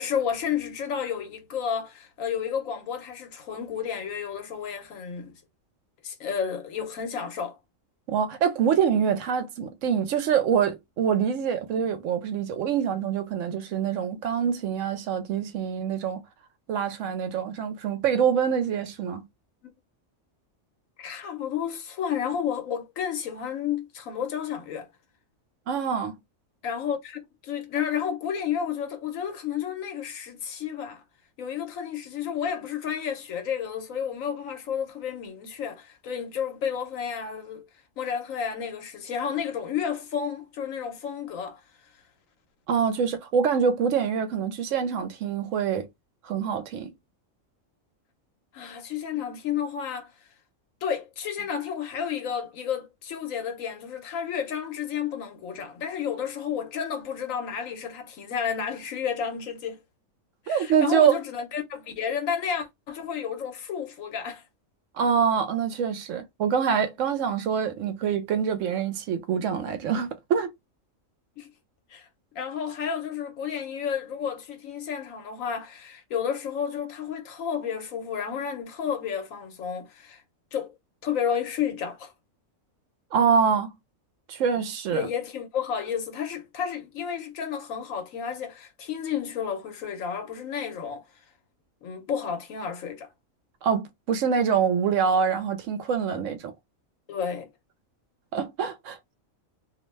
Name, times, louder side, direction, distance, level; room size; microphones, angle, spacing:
voice 1, 0.0-5.4 6.0-7.6 21.0-24.9 26.6-31.0 31.4-37.7 38.0-41.6 48.5-50.1 50.8-59.8 60.4-64.4 71.4-71.5 71.9-72.1 72.3-80.2 80.5-80.7 81.0-82.1 84.9-91.0 91.8-93.1 97.1-97.5, left 7 dB, 80° left, 1.1 m, -31 dB
voice 2, 8.1-16.2 16.7-19.2 25.7-26.2 42.7-45.9 46.2-46.9 60.5-61.2 65.0-70.5 83.1-83.7 84.3-85.1 93.6-96.5 98.3-99.0, right 7 dB, 75° right, 0.9 m, -25 dB
2.7 x 2.1 x 3.1 m
omnidirectional pair, 1.4 m